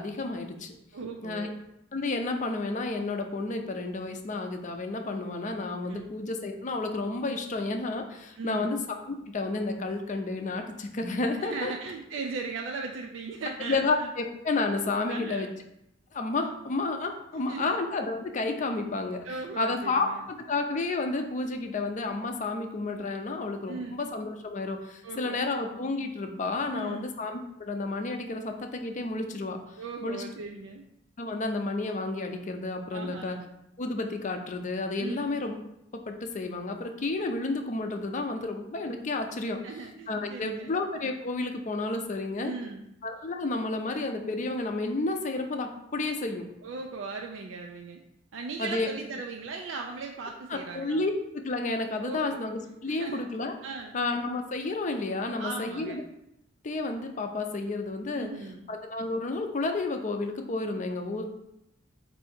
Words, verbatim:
அதிகமாயிடுச்சு. அ வந்து என்ன பண்ணுவேன்னா, என்னோட பொண்ணு இப்ப ரெண்டு வயசு தான் ஆகுது. அவ என்ன பண்ணுவான்னா, நான் வந்து பூஜை செய்யணும்னா அவளுக்கு ரொம்ப இஷ்டம். ஏன்னா, நான் வந்து ம். சாமி கிட்ட வந்து இந்த கல்கண்டு, நாட்டு சர்க்கரை சரி, சரிங்க. அதெல்லாம் வச்சிருப்பீங்க. இதெல்லாம் வைப்பேன் நானு சாமி கிட்ட வச்சு. அம்மா, அம்மா, ஆ, அம்மா, ஆன்ட்டு அத வந்து கை காமிப்பாங்க. ஓஹோ! அத சரிங்க. சாப்பிடுறதுக்காகவே வந்து பூஜை கிட்ட வந்து அம்மா சாமி கும்பிடுறேன்னா, அவளுக்கு ம். ரொம்ப சந்தோஷமாயிரும். சில ஓஹோ! நேரம் அவ தூங்கிட்டு இருப்பா. நான் வந்து ம். சாமி கும்பிட அந்த மணி அடிக்கிற சத்தத்த கேட்டே முழிச்சுருவா. ஓஹோ! முழிச்சுட்டு சரிங்க. வந்து அந்த மணிய வாங்கி அடிக்கிறது, அப்புறம் இந்த ஆஹா. க ஊதுபத்தி காட்டுறது, அது ம். எல்லாமே ரொம்ப விருப்பப்பட்டு செய்வாங்க. அப்புறம் கீழ விழுந்து கும்பிடுறது தான் வந்து ரொம்ப எனக்கே ஆச்சரியம். அ சரிங்க. எவ்ளோ பெரிய கோவிலுக்கு போனாலும் சரிங்க, ம். நல்லா நம்மள மாரி அந்த பெரியவங்க நம்ம என்ன செய்றோமோ அத அப்படியே செய்யும். ஓஹோ! அருமைங்க, அருமைங்க. அ நீங்க அது தான் சொல்லி தருவீங்களா? இல்ல அவங்களே பார்த்து செய்றாங்களா? சொல்லியே குடுக்கலங்க. எனக்கு ஓ! அதுதான் நாங்க சொல்லியே குடுக்கல. ஆ. அ நம்ம செய்யறோம் இல்லையா? நம்ம ஆமாங்க. செய்யறதே வந்து பாப்பா செய்யறது வந்து, ம். அது நாங்க ஒரு நாள் குலதெய்வ கோவிலுக்கு போயிருந்தோம் எங்க ஊர்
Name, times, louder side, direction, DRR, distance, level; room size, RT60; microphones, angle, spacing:
voice 1, 0.0-0.7 1.2-1.5 1.9-11.7 13.7-15.5 16.1-29.6 30.0-30.2 31.2-33.4 33.8-35.6 36.1-39.6 40.1-42.5 43.0-46.5 48.6-48.9 50.5-51.1 51.4-53.6 53.9-56.0 56.6-58.3 58.7-61.3, left 3 dB, 40° left, 5 dB, 0.5 m, -31 dB
voice 2, 0.9-1.5 5.9-6.1 8.4-8.7 11.4-14.1 15.1-15.5 17.5-17.7 19.2-20.2 23.7-24.0 25.0-25.5 26.7-27.1 29.7-30.8 32.9-33.5 35.0-35.3 38.4-38.5 39.6-40.7 42.4-42.9 46.6-48.0 48.3-51.0 52.0-53.2 53.6-54.0 55.4-56.0 58.1-58.7, right 4 dB, 75° right, 2 dB, 0.4 m, -38 dB
4.7 x 2.7 x 4.2 m, 0.83 s
head